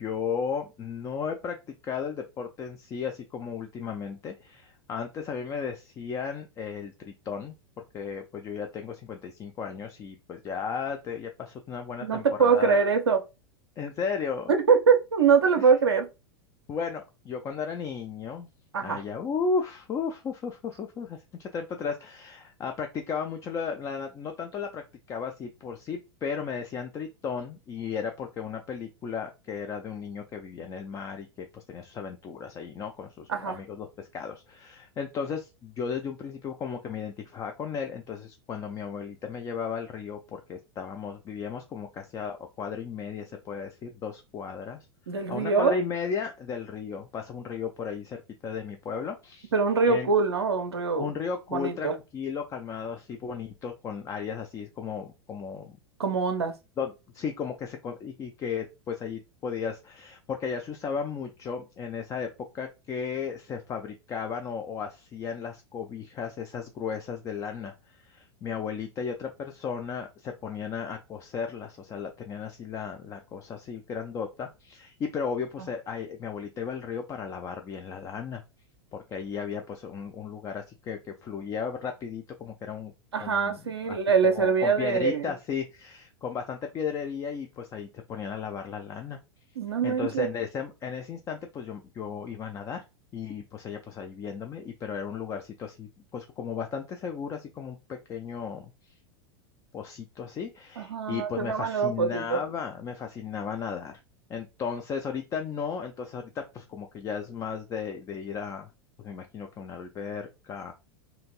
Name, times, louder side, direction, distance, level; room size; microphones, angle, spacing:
voice 1, 0.0-7.5 7.9-12.8 13.8-14.5 15.6-15.7 16.7-18.5 18.8-24.8 25.1-44.8 45.1-49.5 49.9-50.1 51.0-55.7 56.8-62.3 62.5-78.4 78.9-82.9 83.2-83.6 83.9-84.0 84.3-89.2 89.8-92.8 93.1-99.0 99.7-104.0 104.3-108.7 109.0-110.7, left 6 dB, 20° left, 0.3 m, -35 dB
voice 2, 12.0-13.2 14.5-16.1 18.7-19.0 33.3-33.6 45.1-45.8 49.5-51.1 51.5-52.0 56.0-56.5 83.1-85.3 89.6-90.3 100.8-102.4, right 5 dB, 80° right, 0.4 m, -24 dB
2.7 x 2.5 x 2.8 m
figure-of-eight pair, 90°, 13 cm